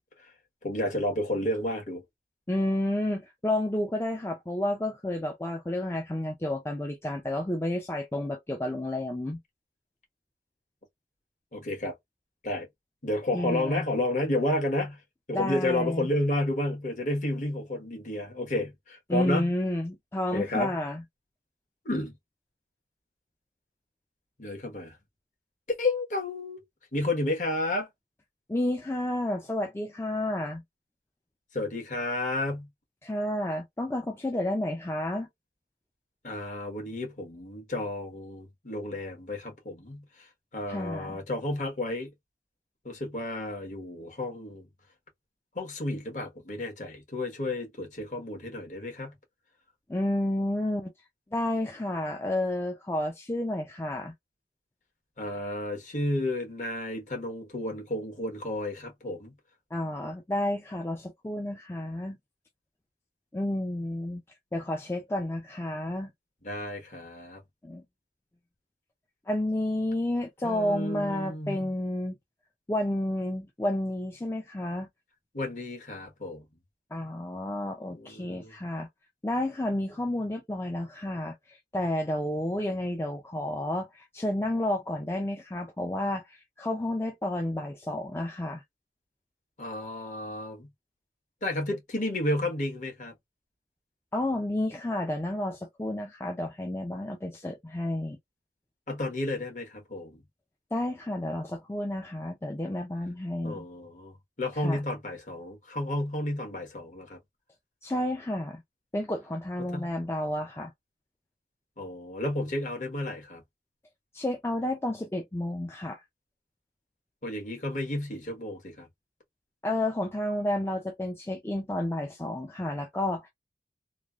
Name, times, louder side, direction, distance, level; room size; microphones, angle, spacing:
voice 1, 0.6-2.0 11.5-11.9 12.4-12.7 13.0-15.0 15.3-19.5 20.3-20.7 21.8-22.1 24.4-24.9 25.8-26.6 26.9-27.9 31.5-32.7 36.2-40.3 40.5-42.1 42.8-44.7 45.5-49.1 55.2-59.3 66.4-67.4 70.4-71.7 75.3-76.4 77.9-78.5 89.6-90.7 91.4-93.1 98.9-100.2 103.4-107.2 109.7-109.9 111.8-113.4 117.2-118.9, left 1 dB, 45° left, 1.2 m, -31 dB
voice 2, 2.5-9.4 13.3-13.8 15.3-16.1 19.1-21.0 28.5-30.6 33.0-35.3 40.7-41.2 49.9-50.9 51.3-54.1 59.7-62.2 63.3-64.2 64.5-66.1 67.6-67.8 69.3-72.2 72.7-74.9 76.9-78.9 79.2-88.6 94.1-98.2 100.7-103.6 104.6-104.8 107.8-108.6 108.9-110.7 114.1-116.0 119.6-123.3, left 1 dB, 15° left, 0.4 m, -31 dB
3.2 x 2.3 x 2.3 m
head